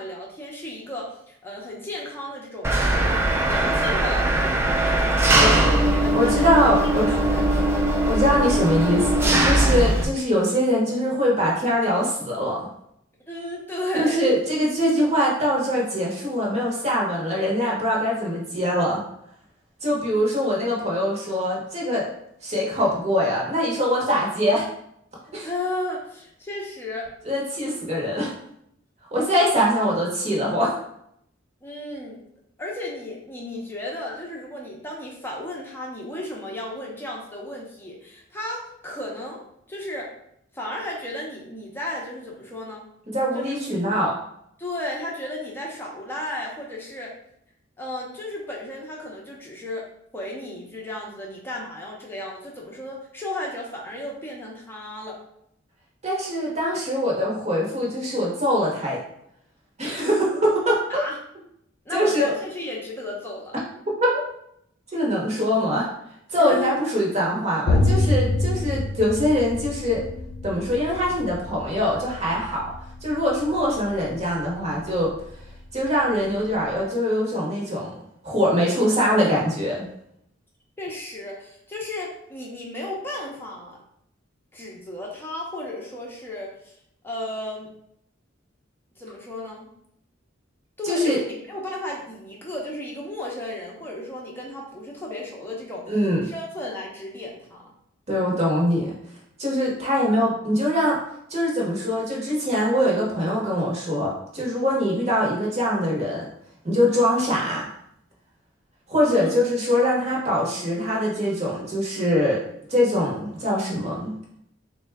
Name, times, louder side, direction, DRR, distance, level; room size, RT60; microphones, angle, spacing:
voice 1, 0.0-4.3 4.9-7.7 13.3-14.2 25.4-27.1 31.6-32.2 32.6-39.4 39.7-40.1 40.5-42.8 43.3-43.5 44.6-47.1 47.8-49.9 50.1-55.2 60.9-61.1 61.9-63.6 66.4-66.8 80.8-83.8 84.5-86.8 87.0-87.7 89.0-89.7 90.8-97.7 109.1-109.3, left 1 dB, 10° left, -3 dB, 0.7 m, -34 dB
Engine, 2.6-10.1, right 1 dB, 15° right, 0.3 m, -20 dB
voice 2, 6.1-7.1 8.1-12.7 13.9-19.0 19.8-22.1 22.4-24.7 25.3-25.5 27.3-28.3 29.1-30.7 43.1-44.1 56.0-59.0 59.8-61.0 61.9-62.3 63.9-64.1 64.9-65.9 66.3-70.0 70.4-72.7 73.0-75.1 75.7-77.9 78.2-79.8 90.8-91.2 95.9-96.2 98.1-98.9 99.4-101.0 101.3-106.3 106.6-107.7 108.9-112.4 112.7-114.1, equal, 35° right, -3 dB, 1.0 m, -23 dB
sound 1, 67.7-76.7, left 2 dB, 60° left, 0.6 m, -27 dB
3.6 x 2.2 x 3.4 m, 0.73 s
head